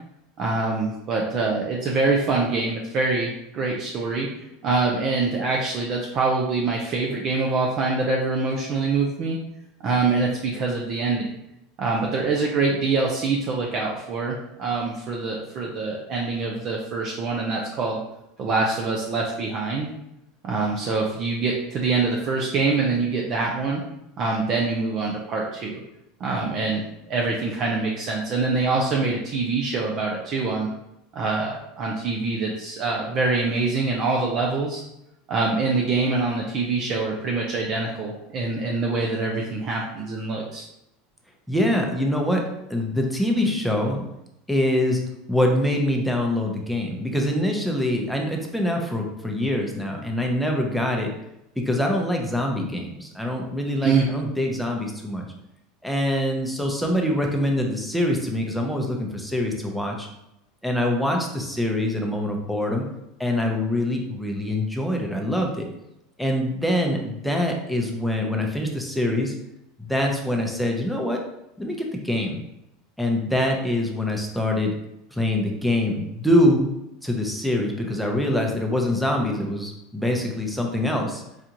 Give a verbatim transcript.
Um, but uh, it's a very fun game. It's a very great story. Um, and actually, that's probably my favorite game of all time that ever emotionally moved me. Um, and it's because of the ending. Um, but there is a great D L C to look out for um, for the for the ending of the first one, and that's called The Last of Us Left Behind. Um, so if you get to the end of the first game and then you get that one, um, then you move on to part two. Um, and everything kind of makes sense. And then they also made a T V show about it too on uh, on T V that's uh, very amazing, and all the levels um, in the game and on the T V show are pretty much identical in, in the way that everything happens and looks. Yeah, you know what? The T V show is what made me download the game, because initially, I, it's been out for, for years now, and I never got it because I don't like zombie games. I don't really like, I don't dig zombies too much. And so somebody recommended the series to me because I'm always looking for series to watch. And I watched the series in a moment of boredom, and I really, really enjoyed it. I loved it. And then that is when, when I finished the series, that's when I said, you know what, let me get the game. And that is when I started playing the game due to the series, because I realized that it wasn't zombies, it was basically something else.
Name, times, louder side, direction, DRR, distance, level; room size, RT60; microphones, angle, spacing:
voice 1, 0.4-4.3 4.6-9.4 9.8-11.3 11.8-18.0 18.4-19.9 20.4-23.8 24.2-25.8 26.2-30.7 31.1-34.8 35.3-40.6 53.8-54.1, right 3 dB, 40° right, -1 dB, 0.6 m, -25 dB
voice 2, 41.5-42.4 42.7-44.0 44.5-45.0 45.3-51.1 51.6-55.3 55.8-60.1 60.6-62.9 63.2-65.7 66.2-69.3 69.8-71.2 71.6-72.4 73.0-74.7 75.1-76.7 77.0-81.2, left 1 dB, ahead, 0 dB, 0.7 m, -24 dB
4.8 x 2.4 x 2.9 m, 0.85 s
supercardioid pair, 130°, 0 cm